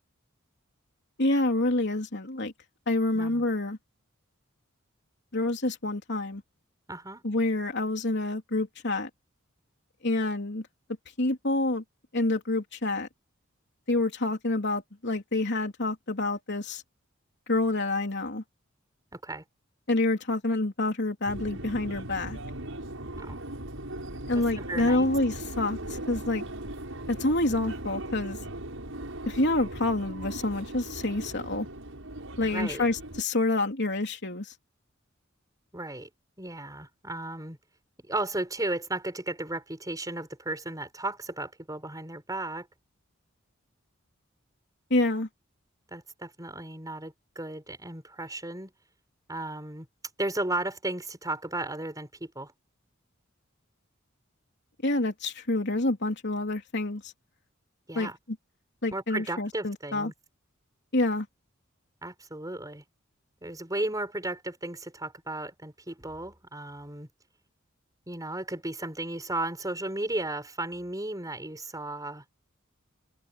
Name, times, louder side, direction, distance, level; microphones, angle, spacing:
voice 1, 1.2-2.5 2.9-3.8 5.3-6.4 7.2-9.1 10.0-10.6 11.2-11.8 12.1-13.1 13.9-16.8 17.5-18.4 19.9-22.4 24.3-26.4 27.1-28.4 29.3-31.7 32.4-34.5 44.9-45.3 54.8-57.0 58.0-58.1 58.8-60.1 60.9-61.3, left 2 dB, 60° left, 3.4 m, -27 dB
voice 2, 3.1-3.4 6.9-7.2 19.1-19.4 23.1-23.4 24.6-25.1 32.4-32.8 35.7-36.1 36.4-37.6 38.0-42.7 45.9-48.7 49.3-49.9 50.2-52.5 57.9-58.2 58.9-60.1 62.0-62.8 63.4-67.1 68.1-72.4, right 2 dB, 20° right, 6.4 m, -34 dB
Subway metro underground, 21.3-33.2, right 1 dB, 75° right, 7.9 m, -38 dB
head